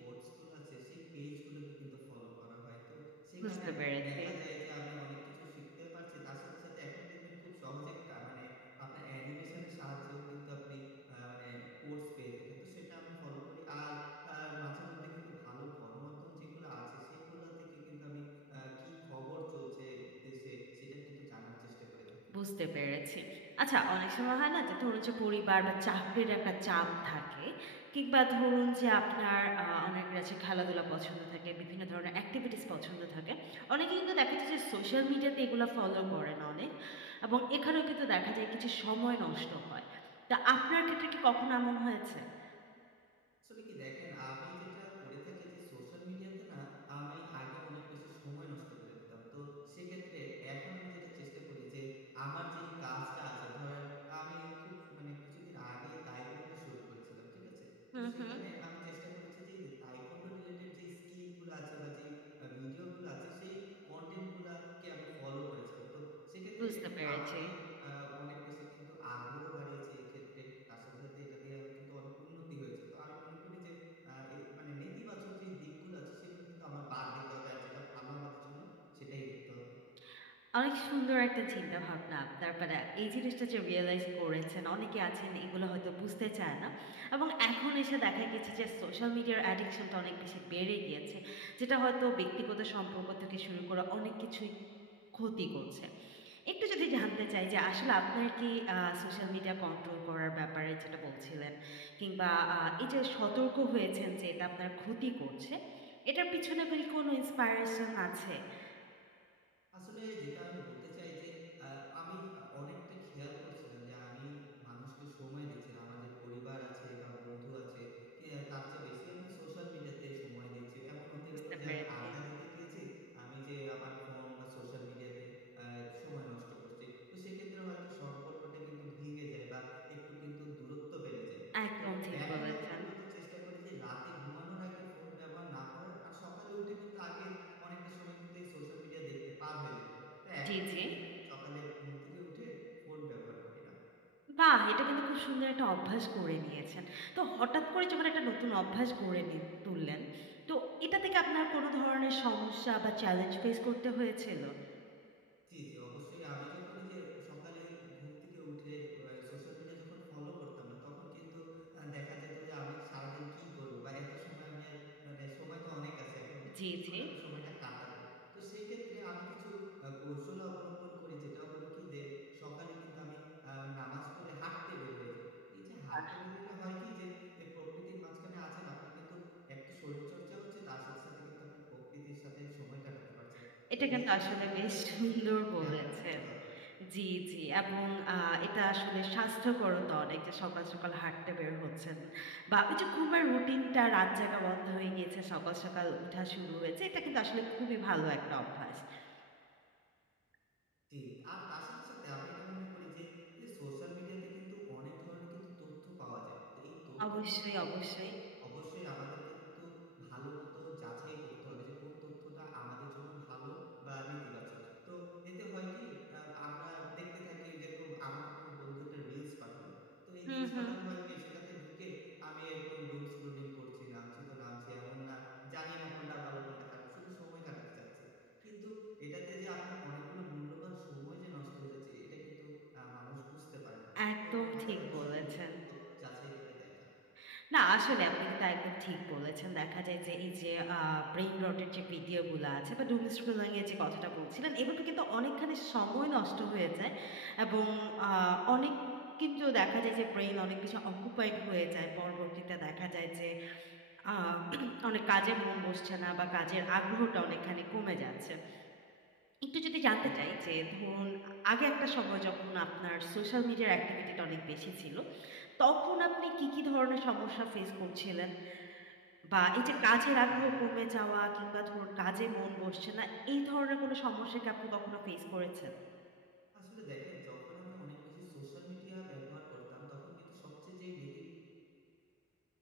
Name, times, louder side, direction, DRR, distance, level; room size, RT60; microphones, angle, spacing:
voice 1, 0.0-8.5 8.8-10.8 11.1-22.0 43.4-51.9 52.1-57.5 57.9-73.8 74.0-78.7 78.9-79.7 109.7-117.9 118.2-131.4 131.8-139.1 139.4-140.0 140.2-141.0 141.3-142.5 142.8-143.7 155.5-166.5 166.7-168.0 168.3-175.2 175.5-177.1 177.4-179.2 179.5-183.4 183.7-185.1 185.6-186.6 200.9-203.1 203.3-208.1 208.4-219.7 220.1-227.9 228.4-233.9 234.2-236.9 260.0-260.3 269.7-269.8 270.4-270.6 276.5-281.2, right 1 dB, 50° right, -6 dB, 1.6 m, -49 dB
voice 2, 3.4-4.3 22.3-23.3 23.6-40.0 40.3-42.2 57.9-58.4 66.6-66.7 67.0-67.5 80.0-94.5 95.1-105.6 106.1-108.8 121.6-122.1 131.5-132.8 140.5-140.9 144.4-154.5 166.6-167.1 175.9-176.1 183.8-186.2 186.8-199.0 207.0-208.1 220.3-220.8 234.0-235.6 237.2-248.7 249.2-253.7 254.0-258.4 259.5-261.2 261.4-268.9 269.2-275.7, right 4 dB, 65° right, 6 dB, 0.5 m, -35 dB
9.8 x 8.5 x 2.9 m, 2.5 s
head